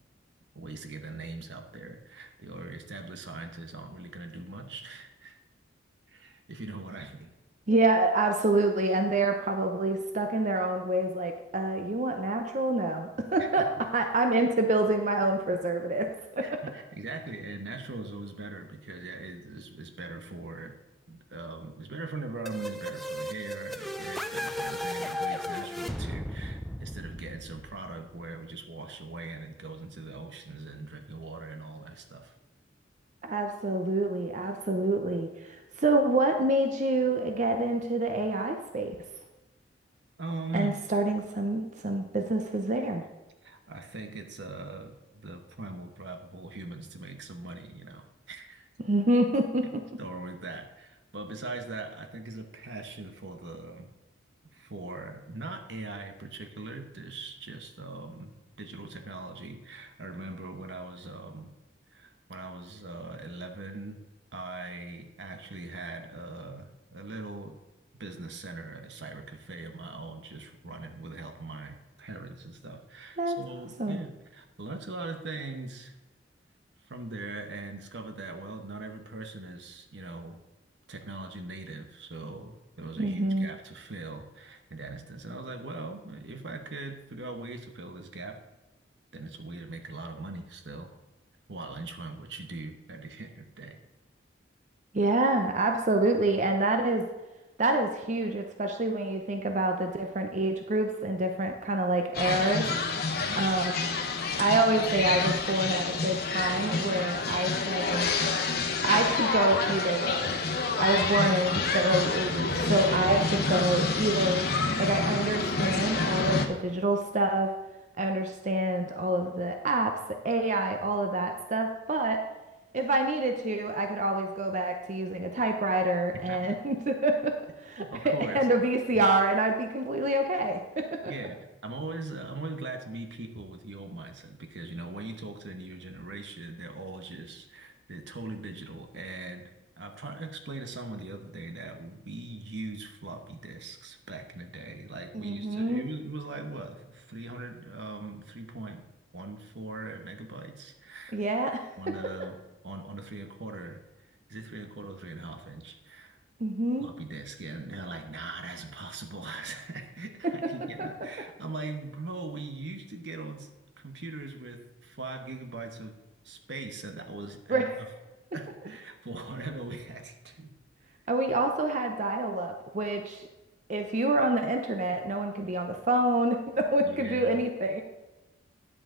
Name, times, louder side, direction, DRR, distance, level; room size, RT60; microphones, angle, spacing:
voice 1, 0.5-5.4 6.1-7.3 13.4-13.7 16.4-20.8 21.1-32.3 40.2-40.7 43.4-48.7 49.6-53.9 54.5-61.5 61.9-64.0 64.3-67.6 68.0-75.9 76.8-80.4 80.9-88.4 89.1-90.9 91.5-93.8 103.1-103.5 126.1-126.5 127.8-128.5 131.0-139.5 139.8-151.2 151.8-152.4 152.6-153.8 154.3-156.2 156.8-163.5 163.8-166.0 166.2-167.9 168.3-170.5 170.8-171.0 176.8-177.4, right 2 dB, 70° right, 7 dB, 1.0 m, -41 dB
voice 2, 7.7-16.5 33.2-39.0 40.5-43.0 48.8-49.6 73.2-73.4 73.8-74.0 83.0-83.5 94.9-97.0 97.6-102.7 103.4-103.8 104.4-108.1 108.8-110.4 110.8-114.5 114.8-117.6 118.0-120.0 120.2-122.2 122.7-131.1 145.1-145.8 151.1-151.6 156.4-156.9 160.8-160.9 167.5-167.8 171.1-173.2 173.7-177.8, right 2 dB, 40° right, 5 dB, 0.7 m, -27 dB
sound 1, 22.5-28.1, left 1 dB, ahead, 0.3 m, -35 dB
sound 2, 102.1-116.5, left 4 dB, 55° left, 1.0 m, -28 dB
9.9 x 7.7 x 3.8 m, 1.1 s
head